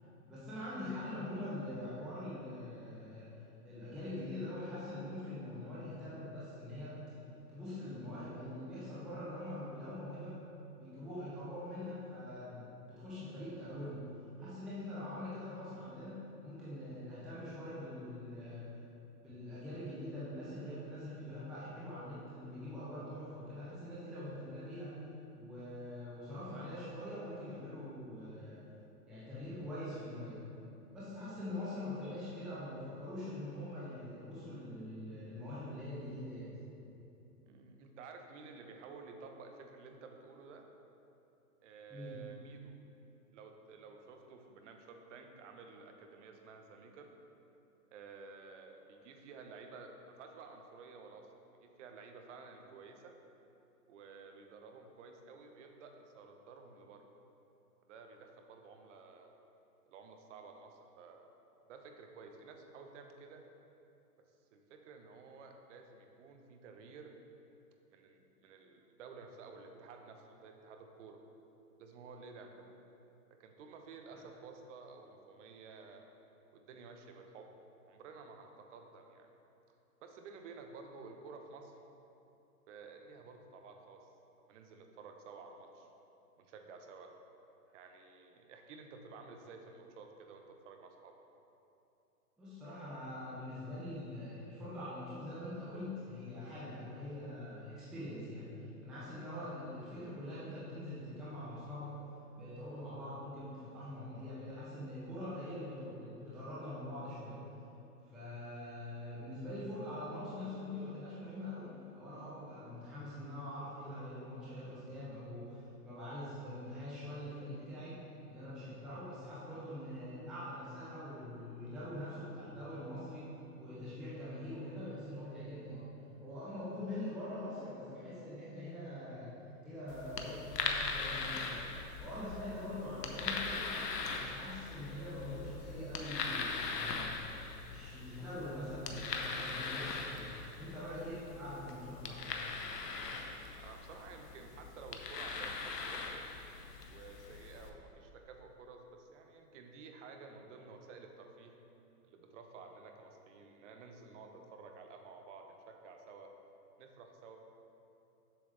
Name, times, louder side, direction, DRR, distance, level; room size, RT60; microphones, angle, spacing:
voice 1, 0.3-3.3 3.6-7.0 7.5-10.4 10.8-14.0 14.4-18.7 19.2-25.0 25.4-28.6 29.1-30.4 30.9-36.5 41.9-42.3 74.1-74.2 92.4-98.5 98.8-102.0 102.3-107.4 108.1-111.7 111.9-118.0 118.3-123.3 123.6-125.9 126.2-129.3 129.6-131.6 132.0-133.7 134.0-137.1 137.6-140.3 140.6-142.5, left 1 dB, ahead, -10 dB, 0.4 m, -44 dB
voice 2, 37.5-40.7 41.6-42.8 43.3-47.1 47.9-51.3 51.6-53.1 53.9-57.0 57.9-59.4 59.9-61.3 61.7-63.4 64.5-67.1 67.9-71.2 71.8-72.7 73.4-76.1 76.5-77.5 77.9-79.3 80.0-81.8 82.7-84.1 84.5-85.9 86.4-87.1 87.7-91.1 143.6-146.3 146.9-151.6 152.0-156.3 156.8-157.4, right 4 dB, 50° right, 4 dB, 0.9 m, -53 dB
sound 1, 129.9-147.7, left 4 dB, 85° left, 0.9 m, -41 dB
7.3 x 6.9 x 3.3 m, 2.8 s
hypercardioid pair, 130°, 47 cm